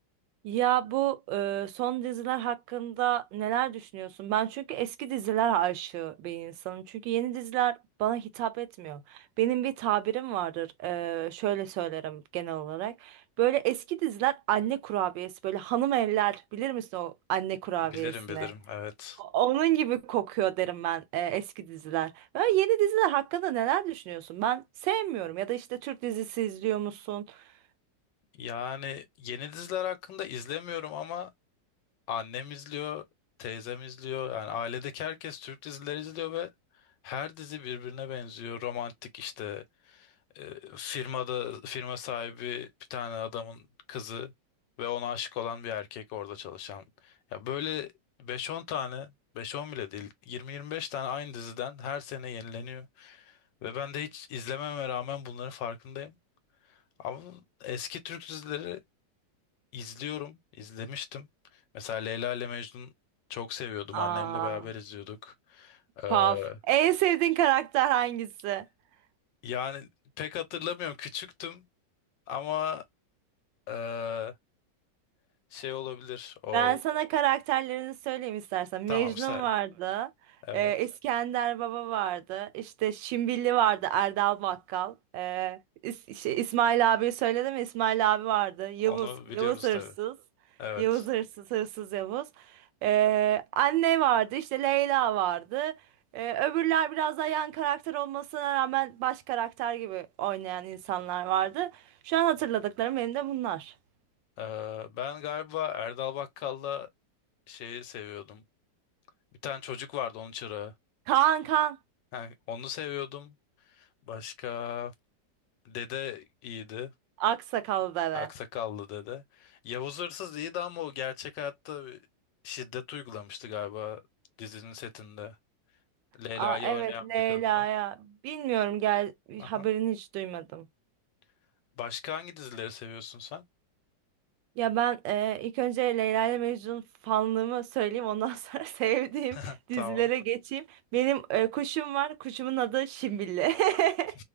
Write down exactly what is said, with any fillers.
Ya bu e, son diziler hakkında neler düşünüyorsun? Ben çünkü eski diziler aşığı bir insanım. Çünkü yeni diziler bana hitap etmiyor. Benim bir tabirim vardır. E, şöyle söylerim genel olarak. Böyle eski diziler anne kurabiyesi, böyle hanım eller bilir misin o anne Bilirim kurabiyesini? bilirim evet. Onun gibi kokuyor derim ben e, eski diziler. Ve yeni diziler hakkında neler düşünüyorsun? Ben sevmiyorum. Ya da işte Türk dizisi izliyor musun? Yani yeni diziler hakkında izlemiyorum ama annem izliyor, teyzem izliyor. Yani ailedeki herkes Türk dizileri izliyor ve her dizi birbirine benziyor. Romantik işte e, firmada firma sahibi bir tane adamın kızı ve ona aşık olan bir erkek orada çalışan. Ya böyle beş on tane, beş on bile değil, yirmi yirmi beş tane aynı diziden her sene yenileniyor. Ve ben de hiç izlememe rağmen bunların farkındayım. Ama eski Türk dizileri izliyorum, izlemiştim. Mesela Leyla ile Mecnun çok seviyordum. Annemle Aa. beraber izliyorduk. Ee, Paf. En sevdiğin karakter hangisi? Yani pek hatırlamıyorum. Küçüktüm ama ee, şey olabilir. Ben O sana karakterlerini söyleyeyim istersen. tamam Mecnun sen. vardı. e, Evet. İskender Baba vardı. İşte Şimbilli vardı. Erdal Bakkal. E, İs- şey, İsmail abi söyledim mi? İsmail abi vardı. Yavuz. Onu Yavuz biliyoruz tabii. Hırsız. Yavuz Evet. Hırsız. Hırsız Yavuz. E, anne vardı. İşte Leyla vardı. E, öbürler biraz daha yan karakter olmasına rağmen baş karakter gibi oynayan insanlar vardı. Şu an hatırladıklarım benim de bunlar. Ee, ben galiba Erdal Bakkal'la şeyi seviyordum. Bir tane çocuk vardı onun çırağı. Kaan Kaan. Ha, onu seviyordum. Başka dede iyiydi. Aksakallı dede. Aksakallı dede. Yavuz Hırsız iyiydi ama o gerçek hayatta bir şiddet uygulamıştı galiba dizinin setinde. Aa, Leyla'yı evet oynayan bir kadına. Leyla'ya. Bilmiyorum gel Aha. haberini hiç duymadım. Başka hangi dizileri seviyorsun sen? Ya ben e, ilk önce Leyla ile Mecnun fanlığımı söyleyeyim ondan sonra sevdiğim Tamam. dizilere geçeyim. Benim e, kuşum var. Kuşumun adı Şimbilli.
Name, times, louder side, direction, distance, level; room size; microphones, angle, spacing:
voice 1, 0.4-18.5 19.2-27.4 63.9-64.6 66.1-66.4 66.7-68.6 76.5-80.1 80.5-90.1 90.8-92.3 92.8-95.8 96.1-101.7 102.0-103.7 111.1-111.8 117.2-118.3 126.4-130.7 134.6-139.4 139.7-140.6 140.9-144.2, right 13 dB, 85° right, 1.3 m, -28 dB
voice 2, 17.9-19.2 28.4-31.3 32.1-33.0 33.4-43.6 43.9-44.3 44.8-47.9 48.2-56.2 56.7-58.8 59.7-62.9 63.3-66.6 69.4-69.9 70.2-71.7 72.3-72.8 73.7-74.3 75.5-76.8 78.9-79.4 80.4-80.7 88.9-89.9 90.6-91.0 104.4-106.9 107.5-108.4 109.4-110.7 112.1-113.4 113.7-114.9 115.6-116.9 118.1-122.0 122.4-124.0 124.4-125.4 126.2-127.0 127.3-127.6 129.4-129.7 131.8-133.4 139.3-140.1, left 9 dB, 80° left, 1.3 m, -37 dB
2.8 x 2.4 x 3.2 m
omnidirectional pair, 1.9 m